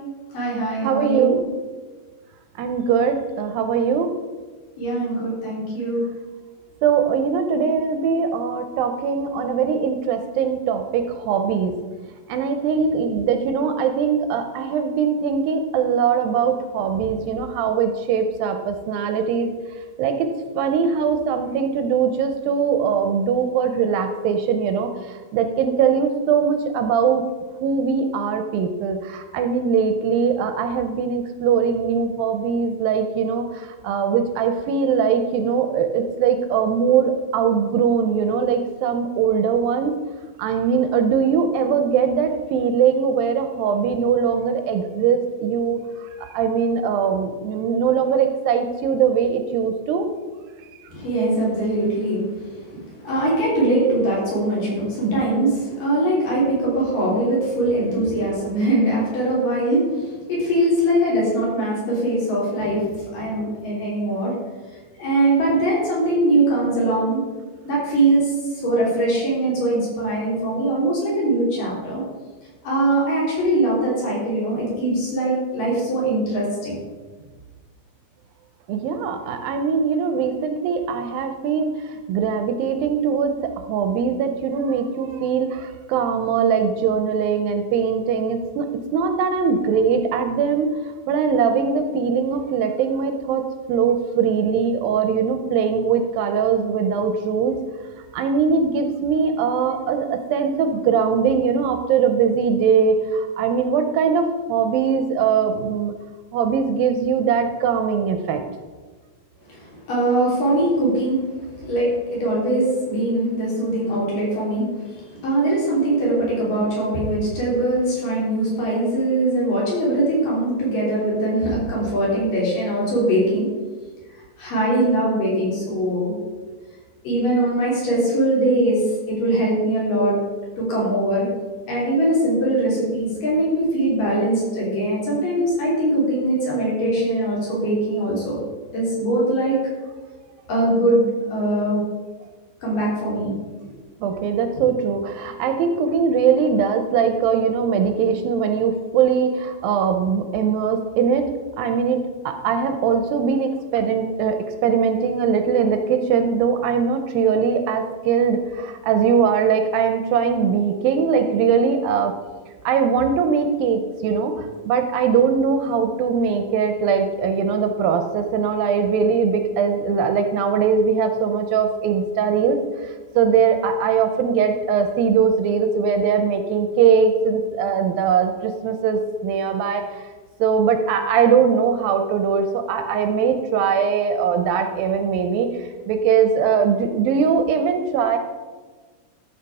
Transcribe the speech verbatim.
Hi, hi, How how are are you? you? I'm good. Uh, how are you? Yeah, I'm good, thank you. So, uh, you know, today we'll be uh, talking on a very interesting topic, hobbies. And I think that, you know, I think uh, I have been thinking a lot about hobbies, you know, how it shapes our personalities. Like, it's funny how something to do just to uh, do for relaxation, you know, that can tell you so much about who we are people. I mean, lately uh, I have been exploring new hobbies, like, you know, uh, which I feel like, you know, it's like uh, more outgrown, you know, like some older ones. I mean, uh, do you ever get that feeling where a hobby no longer exists? You, I mean, um, no longer excites you the way it used to? Yes, absolutely. Uh, I can relate to that so much, you know. Sometimes, uh, like, I pick up a hobby with full enthusiasm, and after a while, it feels like it does not match the face of life I am in anymore. And but then something new comes along that feels so refreshing and so inspiring for me, almost like a new chapter. Uh, I actually love that cycle, you know. It keeps like life so interesting. Yeah, I I mean, you know, recently I have been gravitating towards hobbies that, you know, make you feel calmer, like journaling and painting. It's not, it's not that I'm great at them, but I'm loving the feeling of letting my thoughts flow freely, or, you know, playing with colors without rules. I mean, it gives me a, a, a sense of grounding, you know, after a busy day. I mean, what kind of hobbies, uh, mm, hobbies gives you that calming effect? Uh, for me, cooking, like it always been the soothing outlet for me. Uh, there is something therapeutic about chopping vegetables, trying new spices, and watching everything come together within a comforting dish. And also baking. I love baking, so even on my stressful days, it will help me a lot to come over. And even a simple recipes can make me feel balanced again. Sometimes I think cooking is a meditation and also baking also. It's both like a good uh, comeback for me. Okay, that's so true. I think cooking really does like uh, you know, medication when you fully um, immerse in it. I mean, it. I I have also been experiment uh, experimenting a little in the kitchen, though I'm not really as skilled as you are. Like, I am trying baking. Like, really, uh, I want to make cakes, you know, but I don't know how to make it. Like, uh, you know, the process and all. I really big as like nowadays we have so much of Insta reels, so there i, I often get uh, see those reels where they are making cakes since uh, the Christmas is nearby. So but I, I don't know how to do it, so i, I may try uh, that even maybe because uh, do, do you even try?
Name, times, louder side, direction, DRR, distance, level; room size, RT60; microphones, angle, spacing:
voice 1, 0.3-1.4 4.8-6.0 50.9-64.3 65.0-67.2 67.7-68.3 68.6-72.0 72.6-76.8 109.5-111.2 111.5-123.5 124.4-126.1 127.0-128.8 129.1-130.2 130.6-131.3 131.7-138.4 138.7-139.6 140.5-141.8 142.6-143.3 143.6-143.7, right 1 dB, 60° left, -5 dB, 4.8 m, -21 dB
voice 2, 0.8-1.5 2.6-4.2 6.8-11.8 12.3-19.5 20.0-27.2 27.6-39.9 40.4-50.1 78.7-90.7 91.1-97.6 98.1-105.9 106.3-108.4 144.0-151.3 151.6-162.2 162.7-180.0 180.4-188.2, right 6 dB, 80° right, 7 dB, 2.3 m, -21 dB
12.5 x 5.7 x 4.7 m, 1.3 s
omnidirectional pair, 4.4 m